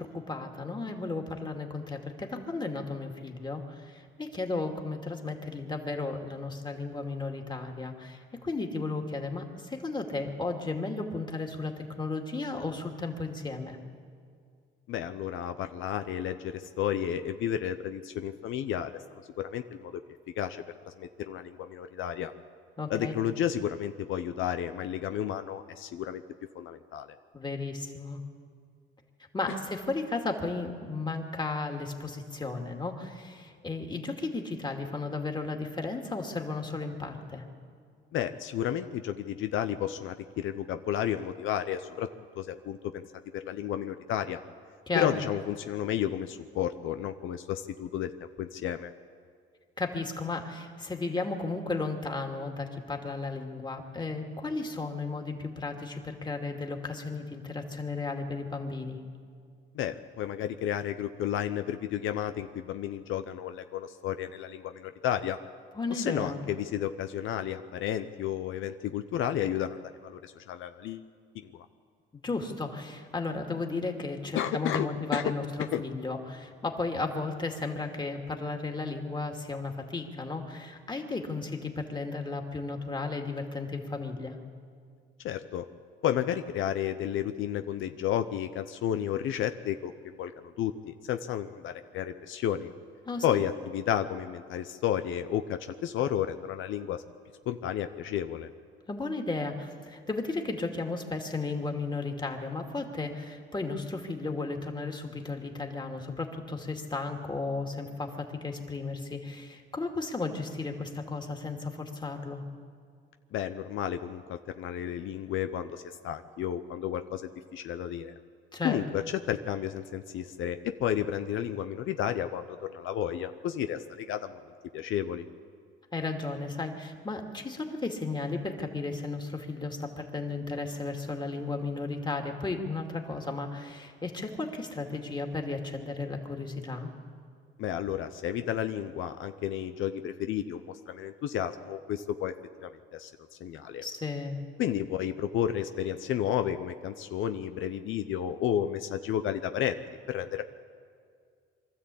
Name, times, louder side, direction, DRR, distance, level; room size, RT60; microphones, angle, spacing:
voice 1, 0.0-13.8 22.8-23.1 27.3-28.2 29.3-37.4 44.9-45.1 49.8-59.0 65.7-66.4 72.2-84.4 93.1-93.2 98.9-112.4 118.5-118.8 125.9-136.9 143.8-144.4, left 3 dB, 20° left, 3 dB, 2.5 m, -34 dB
voice 2, 14.9-18.9 19.4-20.0 20.4-20.6 20.9-22.3 22.9-26.2 26.5-27.1 29.5-29.6 38.1-42.1 42.4-43.0 43.3-44.4 44.9-48.1 48.4-48.9 59.7-65.4 65.9-71.1 71.4-71.7 74.3-75.3 75.7-75.8 85.2-85.6 86.0-90.7 91.0-92.7 93.2-97.0 97.5-98.5 113.3-118.1 118.6-124.4 124.7-125.2 137.6-142.3 142.6-143.1 143.4-143.8 144.6-149.8 150.1-150.4, left 10 dB, 80° left, 9 dB, 0.7 m, -32 dB
23.5 x 13.0 x 8.5 m, 2.2 s
cardioid pair, 90°, 20 cm